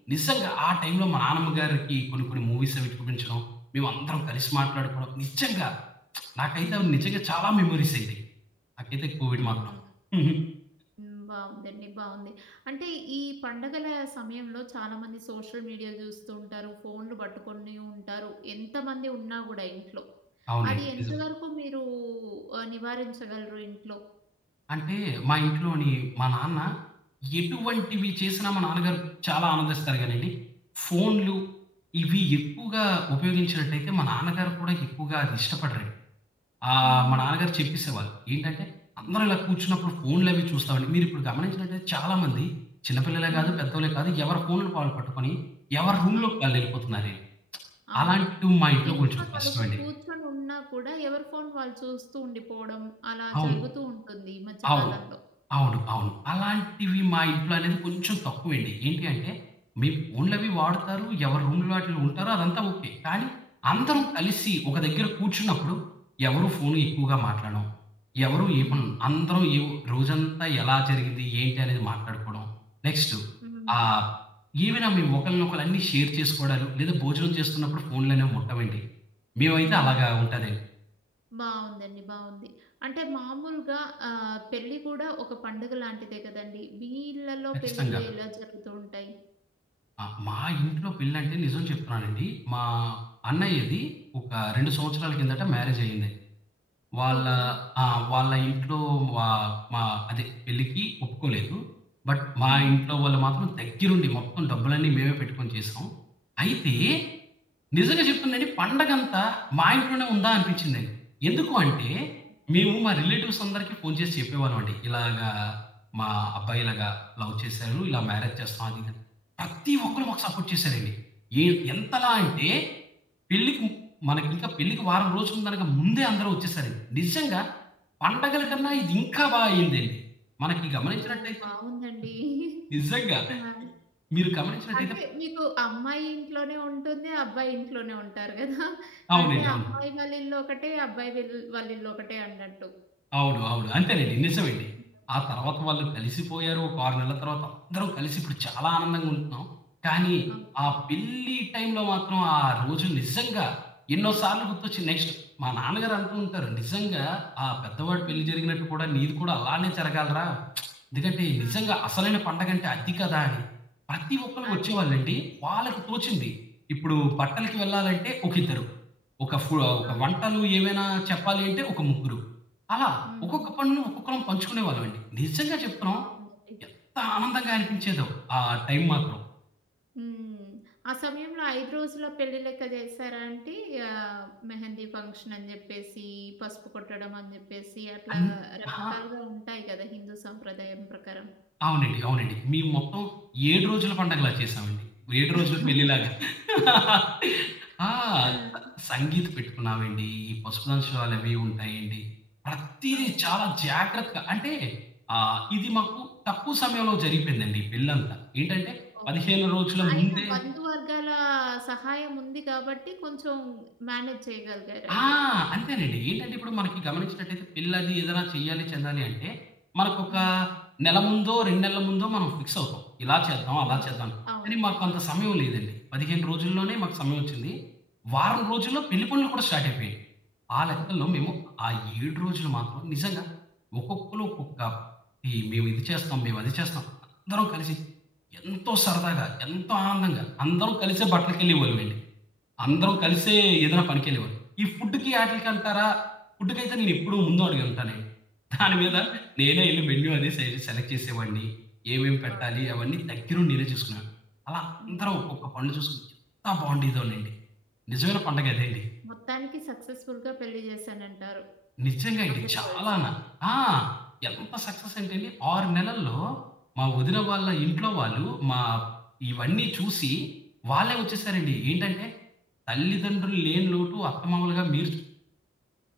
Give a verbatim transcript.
నిజంగా ఆ టైంలో మా నాన్నమ్మ గారికి కొన్ని కొన్ని మూవీస్ అవి చూపించడం, మేమందరం కలిసి మాట్లాడుకోవడం నిజంగా నాకైతే అవి నిజంగా చాలా మెమోరీస్ అండి. నాకైతే కోవిడ్ మాత్రం. హ్మ్. బావుందండి. బావుంది. అంటే ఈ పండగల సమయంలో చాలామంది సోషల్ మీడియా జూస్తూ ఉంటారు. ఫోన్‌లు పట్టుకొని ఉంటారు. ఎంతమంది ఉన్నా గూడా ఇంట్లో. అది అవునండి. నిజం. ఎంతవరకు మీరు ఆహ్, నివారించగలరు ఇంట్లో? అంటే మా ఇంట్లోని మా నాన్న ఎటువంటివి చేసినా మా నాన్నగారు చాలా ఆనందిస్తారు గానండి. ఫోన్‌లు ఇవి ఎక్కువగా ఉపయోగించినట్టయితే మా నాన్నగారు కూడా ఎక్కువగా అది ఇష్టపడరండి. ఆహ్, మా హ్మ్. నాన్నగారు చెప్పేసేవాళ్ళు. ఏంటంటే, "అందరూ ఇలా కూర్చున్నప్పుడు ఫోన్‌లవి చూస్తామండి." మీరిప్పుడు గమనించినట్టయితే చాలామంది చిన్న పిల్లలే కాదు, హ్మ్. పెద్దోళ్ళే కాదు ఎవరి ఫోన్‌లు వాళ్ళు పట్టుకొని ఎవరి రూమ్‌లోకి అవును. వాళ్ళెళ్ళిపోతున్నారండి. అవును. అలాంటివి మా ఇంట్లో ఎంత కొంచెం నలుగురు కష్టమండి. కూర్చొని ఉన్నా కూడా ఎవరి ఫోన్ వాళ్ళు చూస్తూ ఉండిపోవడం అలా అవును. జరుగుతూ ఉంటుంది ఈ మధ్య అవును. కాలంలో. అవును. అవును. అలాంటివి మా ఇంట్లో అనేది కొంచెం తక్కువండి. ఏంటి అంటే, మీ ఫోన్‌లవి వాడుతారు. ఎవరి రూమ్‌లో ఆటిల్లో ఉంటారు. అదంతా ఓకే. కానీ అందరూ హ్మ్. కలిసి ఒక దగ్గర కూర్చున్నప్పుడు ఎవరు ఫోను ఎక్కువగా మాట్లాడడం. ఎవరు ఏ పనులు హ్మ్. అందరం ఏవో రోజంతా ఎలా జరిగింది, ఏంటి అనేది మాట్లాడుకోవడం. నెక్స్టు హ్మ్. ఆహ్, ఏమైనా మేము ఒకళ్ళనొకళ్ళు అన్నీ షేర్ చేసుకోవడాలు, లేదా భోజనం చేస్తున్నప్పుడు ఫోన్‌లనేవి ముట్టవండి. మేమైతే హ్మ్. అలాగా ఉంటదండి. బావుందండి. బావుంది. అంటే మామూలుగా ఆహ్, పెళ్లి కూడా ఒక పండుగ లాంటిదే కదండీ! మీ ఇళ్లలో పెళ్ళిళ్ళు ఖచ్చితంగా. ఎలా జరుగుతూ ఉంటాయి? ఆ! మా ఇంట్లో పెళ్ళంటే నిజం చెప్తున్నానండి. మా అన్నయ్యది ఒక రెండు సంవత్సరాల కిందట మ్యారేజ్ అయింది. వాళ్ళ ఓకే. ఆ! వాళ్ళ ఇంట్లో వా మా అదే పెళ్ళికి ఒప్పుకోలేదు. బట్ మా హ్మ్. ఇంట్లో వాళ్ళు మాత్రం దగ్గరుండి మొత్తం డబ్బులన్నీ మేమే పెట్టుకొని చేసాం. అయితే నిజంగా చెప్తున్నానండి పండగంతా మా ఇంట్లోనే ఉందా అనిపించిందండి. ఎందుకు అంటే మేము మా రిలేటివ్స్ అందరికి ఫోను చేసి చెప్పేవాళ్ళమండి. ఇలాగా మా అబ్బాయి ఇలాగా లవ్ చేసారు. ఇలా మ్యారేజ్ చేస్తున్నాం అది ఇది అని. ప్రతి ఒక్కరు మాకు సపోర్ట్ చేసారండి. ఏ ఎంతలా అంటే పెళ్ళికి మనకింకా పెళ్ళికి వారం రోజులుందనగా ముందే అందరూ వచ్చేసారండి. నిజంగా పండగల కన్నా ఇది ఇంకా బా అయిందండి. మనకి ఓహ్! గమనించినట్టయితే బావుందండి. నిజంగా ఆ! మీరు గమనించినట్టయితే అంటే మీకు అమ్మాయి ఇంట్లోనే ఉంటుంది. అబ్బాయి ఇంట్లోనే ఉంటారు గదా! అంటే అవునండి. అవును. అమ్మాయి వాళ్ళ ఇల్లు ఒకటే, అబ్బాయి విల్ వాళ్ళ ఇల్లు ఒకటే అన్నట్టు. అవును. అవును. అంతేనండి. నిజమండి. ఆ తర్వాత వాళ్ళు కలిసిపోయారు. ఒక ఆరు నెలల తర్వాత అందరం కలిసి ఇప్పుడు చాలా ఆనందంగా ఉంటున్నాం. కానీ ఆ ఓకే. పెళ్లి టైంలో మాత్రం ఆ రోజు నిజంగా ఎన్నో సార్లు గుర్తొచ్చింది. నెక్స్ట్ మా నాన్నగారు అంటూ ఉంటారు. "నిజంగా ఆ పెద్దవాడి పెళ్లి హ్మ్. జరిగినట్టు కూడా నీది కూడా అలానే జరగాలిరా! ఎందుకంటే ఆ! నిజంగా అసలైన పండగంటే అది కదా!" అని. ప్రతి ఒక్కళ్ళు అదే. వచ్చేవాళ్ళండి. వాళ్ళకి తోచింది. ఇప్పుడు బట్టలకి వెళ్ళాలంటే ఒక ఇద్దరు. ఒక ఫు ఒక అవును. వంటలు ఏవైనా చెప్పాలి అంటే ఒక ముగ్గురు. అలా హ్మ్. ఒక్కొక్క పనులు ఒక్కొక్కలం పంచుకునేవాళ్ళమండి. నిజంగా చెప్తున్నాం. బావుందండి. ఎంత ఆనందంగా అనిపించేదో ఆ టైం మాత్రం. హ్మ్. ఆ సమయంలో ఐదు రోజుల పెళ్లి లెక్క చేసారా అండి? ఆహ్, మెహందీ ఫంక్షన్ అని జెప్పేసి, పసుపు కొట్టడం అని జెప్పేసి అట్లా అన్ అహా! రకరకాలుగా ఉంటాయి గదా! హిందూ సంప్రదాయం ప్రకారం. అవునండి. అవునండి. మేము మొత్తం ఏడు రోజుల పండగలా చేసామండి. ఏడు రోజుల పెళ్లిలాగా. ఆ! స ఆ! సంగీత్ పెట్టుకున్నామండి. ఈ పసుపు దంచురాలవి ఉంటాయండి. ప్రతీదీ ఓకే. చాలా జాగ్రత్తగా అంటే ఆహ్, ఇది మాకు తక్కువ సమయంలో జరిగిపోయిందండి పెళ్ళంతా. ఏంటంటే ఓకే. పదిహేను రోజుల అయినా ముందే బంధువర్గాల సహాయం ఉంది కాబట్టి కొంచెం మేనేజ్ ఆ! చేయగలిగారైతే. అంతేనండి. ఏంటంటే ఇప్పుడు మనకి గమనించినట్టయితే పెళ్లది ఏదైనా చెయ్యాలి, చెందాలి అంటే మనకొక హ్మ్. నెల ముందో, రెండు నెలల ముందో మనం ఫిక్స్ అవుతాం. ఇలా చేద్దాం, అలా హ్మ్. చేద్దాం అని. కానీ అవును. మాకు అంత అవును. సమయం లేదండి. పదిహేను రోజుల్లోనే మాకు సమయం వచ్చింది. వారం రోజుల్లో పెళ్లి పనులు కూడా స్టార్ట్ అయిపోయాయి. ఆ లెక్కల్లో ఓకే. మేము ఆ ఏడు రోజులు మాత్రం నిజంగా ఒక్కొక్కళ్ళు ఒక్కొక్క ఈ మేము ఇది చేస్తాం, మేము అది చేస్తాం. అందరం కలిసి ఎంతో సరదాగా, ఎంతో ఆనందంగా అందరం కలిసే బట్టలకెళ్ళేవాళ్ళమండి. అందరం కలిసే ఏదైనా పనికెళ్ళేవాళ్ళం. ఈ ఫుడ్‌కి ఆటిలకి అంటారా? ఫుడ్‌కైతే నేనెప్పుడూ ముందు అడుగు ఉంటానండి. దాని మీద హ్మ్. నేనే ఎళ్లి మెన్యూ అది సె సెలెక్ట్ చేసేవాడిని. ఏమేమి పెట్టాలి ఓకే. అవన్నీ దగ్గరుండి నేనే చూసుకునేవాడిని. అలా అందరం హ్మ్. ఒక్కొక్క పనులు చూసుకొని ఎంత బావుండేదోనండి. నిజమైన పండగ అదే అండి. మొత్తానికి సక్సెస్‌ఫుల్‌గా పెళ్లి చేశానంటారు. నిజంగా అండి. అందరూ కలిసి. చాలాన. ఆ! ఎంత సక్సెస్ అంటే అండి ఆరు నెలల్లో మా వదిన వాళ్ళ ఇంట్లో వాళ్ళు మా ఇవన్నీ చూసి వాళ్ళే వచ్చేసారండి. ఏంటంటే తల్లిదండ్రులు లేని లోటు అత్తమామలుగా మీరు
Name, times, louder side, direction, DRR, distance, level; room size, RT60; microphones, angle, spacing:
voice 1, 0.1-3.4 3.7-5.7 6.4-8.2 8.9-9.6 10.1-10.4 20.5-21.1 24.7-26.7 27.2-30.3 30.8-31.4 31.9-35.9 36.6-38.7 39.0-42.5 42.8-45.4 45.7-47.2 47.9-49.8 53.3-53.6 54.6-54.9 55.5-59.4 59.8-63.3 63.6-65.8 66.2-67.6 68.1-72.5 72.8-73.2 73.7-74.0 74.5-78.8 79.4-80.6 87.8-88.0 90.0-93.0 93.2-96.1 96.9-101.6 102.0-105.9 106.4-107.0 107.7-110.9 111.2-112.1 112.5-115.5 115.9-118.8 119.4-120.9 121.3-122.6 123.3-123.7 124.0-127.5 128.0-130.0 130.4-131.4 132.7-133.4 134.1-134.9 139.1-139.6 143.1-144.7 145.1-147.4 147.7-149.5 149.8-150.3 150.5-153.5 153.9-155.1 155.4-160.6 160.9-163.4 163.9-166.3 166.7-168.6 169.2-172.2 172.7-176.0 177.0-179.2 188.1-188.3 188.7-188.9 191.6-193.1 193.3-197.5 197.8-198.3 198.8-202.0 202.4-204.7 205.1-208.0 208.3-208.7 209.1-210.4 214.9-219.3 219.7-220.5 220.8-222.7 223.0-224.1 224.4-227.6 228.0-229.9 230.5-233.2 233.7-234.7 235.2-236.8 237.3-237.8 238.3-242.0 242.6-244.3 244.6-246.0 246.4-248.0 248.5-249.1 249.4-251.5 251.8-254.0 254.5-255.9 256.4-257.3 257.9-258.8 261.8-263.1 263.4-263.9 264.2-266.4 266.8-268.8 269.2-270.3 270.6-272.1 272.7-274.9, equal, 5° left, 1 dB, 7.8 m, -26 dB
voice 2, 6.6-7.1 9.3-9.8 11.0-20.0 20.6-24.0 36.8-37.3 39.0-39.2 43.3-43.6 46.1-46.4 47.9-48.2 48.8-49.5 49.8-55.1 63.7-64.0 68.6-69.2 73.4-74.0 79.6-80.0 81.3-89.1 97.1-97.6 102.5-102.8 106.7-107.0 112.2-112.3 119.9-120.1 122.1-122.3 128.4-128.8 130.8-132.9 133.3-133.7 134.7-142.7 150.2-150.7 158.1-158.3 161.4-161.7 164.4-164.8 169.8-170.0 173.0-173.5 175.9-176.6 179.9-180.6 180.8-191.3 195.3-195.9 197.9-198.6 201.1-201.4 202.9-203.3 208.9-209.4 209.8-215.2 220.1-220.3 223.6-224.0 224.2-224.5 224.8-225.0 230.8-231.4 242.9-243.1 248.9-249.2 250.1-250.2 252.3-252.9 254.8-255.3 259.0-261.4 262.3-262.8 271.1-271.3, right 2 dB, 80° right, 6 dB, 3.2 m, -35 dB
21.0 x 18.5 x 8.1 m, 0.67 s
head